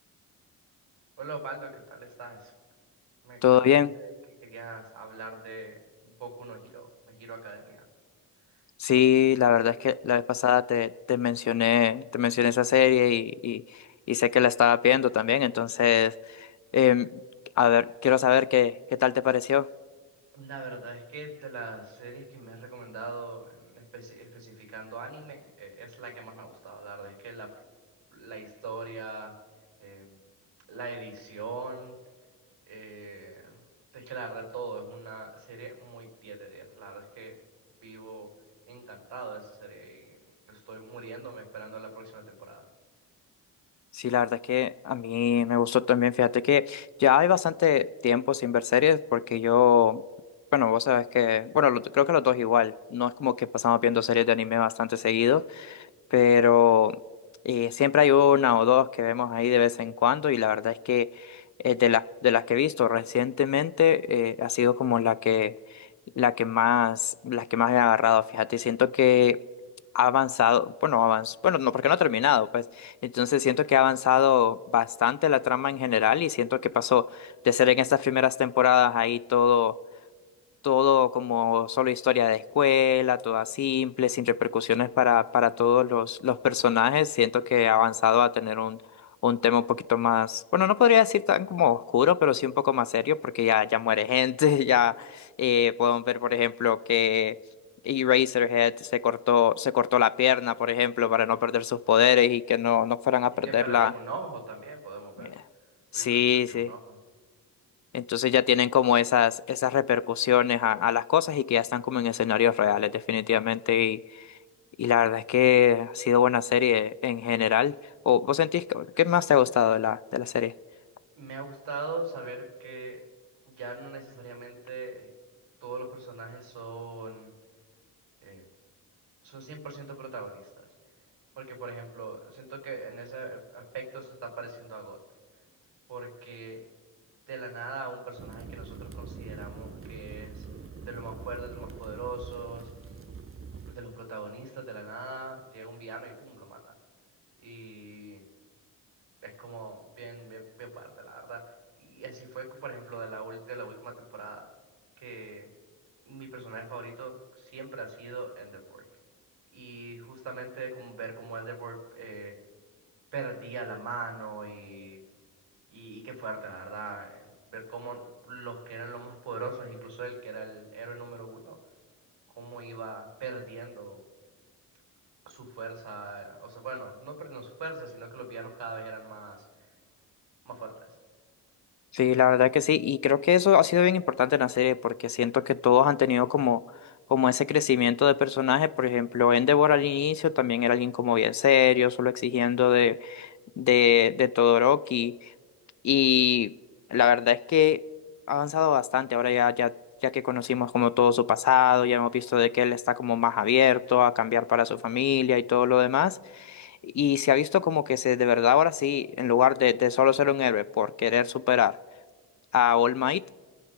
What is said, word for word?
Hola Osvaldo, ¿qué tal estás? Me ¿Todo bien? comentaste que querías hablar de Boku no Hero, My Hero Academia. Sí, la verdad es que la vez pasada te, te mencioné, te mencioné esa serie y, y, y sé que la estaba viendo también, entonces, em, a ver, quiero saber qué, qué tal te pareció. La verdad es que de las series que me has recomendado, en especi- especificando anime, eh, es la que más me ha gustado. La verdad es que la, la historia, eh, la edición, eh, es que la verdad todo es una serie muy diez de diez. La verdad es que vivo encantado de esa serie y estoy muriéndome esperando la próxima temporada. Sí, la verdad es que a mí me gustó también. Fíjate que ya hay bastante tiempo sin ver series porque yo, bueno, vos sabes que, bueno, lo- creo que los dos igual. No es como que pasamos viendo series de anime bastante seguido, pero eh, siempre hay una o dos que vemos ahí de vez en cuando y la verdad es que eh, de las de las que he visto recientemente eh, ha sido como la que la que más las que más me ha agarrado. Fíjate, siento que ha avanzado, bueno, avanz, bueno, no, porque no ha terminado, pues. Entonces siento que ha avanzado bastante la trama en general y siento que pasó de ser en estas primeras temporadas ahí todo, todo como solo historia de escuela, toda simple, sin repercusiones para, para todos los, los personajes. Siento que ha avanzado a tener un, un tema un poquito más, bueno, no podría decir tan como oscuro, pero sí un poco más serio, porque ya, ya muere gente, ya eh, podemos ver, por ejemplo, que Eraserhead se cortó, se cortó la pierna, por ejemplo, para no perder sus poderes y que no, no fueran a Que perder perdió un la... ojo también, podemos ver. Freezer Sí, perdió un sí. ojo. Entonces ya tienen como esas, esas repercusiones a, a las cosas y que ya están como en escenarios reales definitivamente y, y la verdad es que ha sido buena serie en general. ¿O vos sentís que, qué más te ha gustado de la, de la serie? Me ha gustado saber que ya no necesariamente eh, todos los personajes son, eh, son cien por ciento protagonistas. Porque, por ejemplo, siento que en ese aspecto se está pareciendo a G O T. Porque de la nada un personaje que nosotros consideramos que es de los más fuertes, de los más poderosos, de los protagonistas, de la nada llega un villano y pum, lo mata. Y es como bien, bien, bien fuerte, la verdad. Y así fue, por ejemplo, de la, ul- de la última temporada, que mi personaje favorito siempre ha sido Enderborg. Y justamente como ver cómo Enderborg eh, perdía la mano y, y, y qué fuerte, la verdad. eh, Ver cómo los que eran los más poderosos, incluso él que era el héroe número uno, cómo iba perdiendo su fuerza, o sea, bueno, no perdiendo su fuerza, sino que los villanos cada vez eran más, más fuertes. Sí, la verdad que sí, y creo que eso ha sido bien importante en la serie porque siento que todos han tenido como, como ese crecimiento de personaje. Por ejemplo, Endeavor al inicio también era alguien como bien serio, solo exigiendo de, de, de Todoroki. Y la verdad es que ha avanzado bastante. Ahora ya, ya, ya que conocimos como todo su pasado, ya hemos visto de que él está como más abierto a cambiar para su familia y todo lo demás. Y se ha visto como que se de verdad ahora sí, en lugar de, de solo ser un héroe por querer superar a All Might,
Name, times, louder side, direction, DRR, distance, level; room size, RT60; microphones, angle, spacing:
voice 1, 1.2-2.5 3.2-3.6 4.0-4.1 4.4-7.8 8.9-9.0 9.6-9.7 20.3-27.6 28.1-29.3 29.8-30.2 30.7-32.0 32.7-33.6 33.9-37.3 37.8-38.3 38.7-40.2 40.5-42.6 103.4-105.4 105.9-107.0 121.2-123.0 123.4-125.1 125.6-127.3 128.2-128.4 129.2-130.5 131.4-135.0 135.9-136.6 137.3-140.4 140.9-143.0 143.7-146.7 147.4-148.2 149.2-151.4 151.8-154.5 155.0-155.5 156.1-158.8 159.5-162.3 163.1-165.0 165.7-171.6 172.4-174.0 175.2-179.4 180.5-181.0, right 3 dB, 70° right, 2 dB, 3.7 m, -40 dB
voice 2, 3.4-3.9 8.8-13.6 14.1-16.1 16.7-17.2 17.6-18.7 19.0-19.7 43.9-50.0 50.5-55.9 56.1-56.9 57.4-65.9 66.2-69.4 69.9-79.7 80.6-88.8 89.2-97.4 97.8-103.9 105.9-106.7 107.9-114.0 114.8-117.7 118.1-120.5 181.9-186.6 187.1-193.3 193.6-195.1 195.8-196.5 196.9-197.8 198.3-199.7 200.0-211.7 212.5-213.3, left 10 dB, 40° left, 20 dB, 0.6 m, -23 dB
sound 1, 138.2-143.8, right 5 dB, 30° right, 0.9 m, -44 dB
27.0 x 10.0 x 3.8 m, 1.5 s
hypercardioid pair, 45°, 43 cm